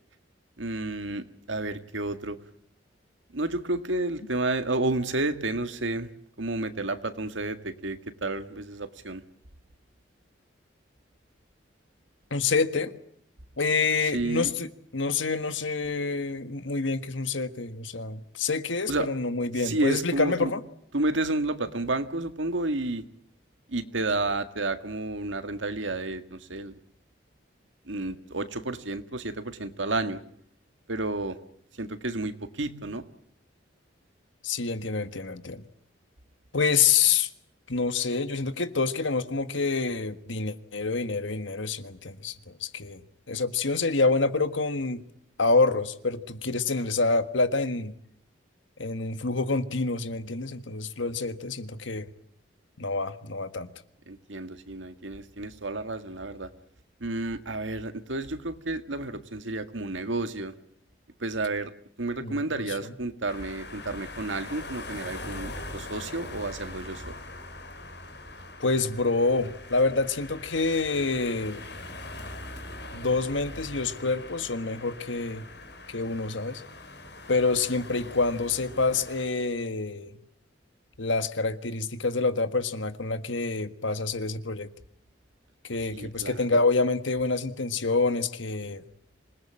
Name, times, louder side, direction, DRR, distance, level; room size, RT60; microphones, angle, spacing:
voice 1, 0.6-2.4 3.3-6.1 6.4-9.2 14.0-14.5 18.9-19.1 19.6-20.5 20.9-23.0 23.7-26.8 27.9-30.2 30.9-31.4 31.7-33.1 54.1-56.5 57.0-60.5 61.2-61.7 62.0-67.1 85.9-86.4, right 2 dB, 80° right, 9 dB, 1.9 m, -31 dB
voice 2, 12.3-13.0 13.6-14.7 14.9-20.6 34.4-35.6 36.5-37.3 37.7-43.0 43.3-45.0 45.4-47.9 48.8-52.1 52.8-53.7 62.2-62.7 68.6-71.6 72.9-75.4 75.9-76.6 77.3-80.2 81.0-84.7 85.6-88.8, left 4 dB, 80° left, 11 dB, 1.6 m, -27 dB
sound 1, 63.3-79.2, left 2 dB, 55° left, 3.9 m, -42 dB
27.0 x 19.5 x 8.8 m, 0.67 s
head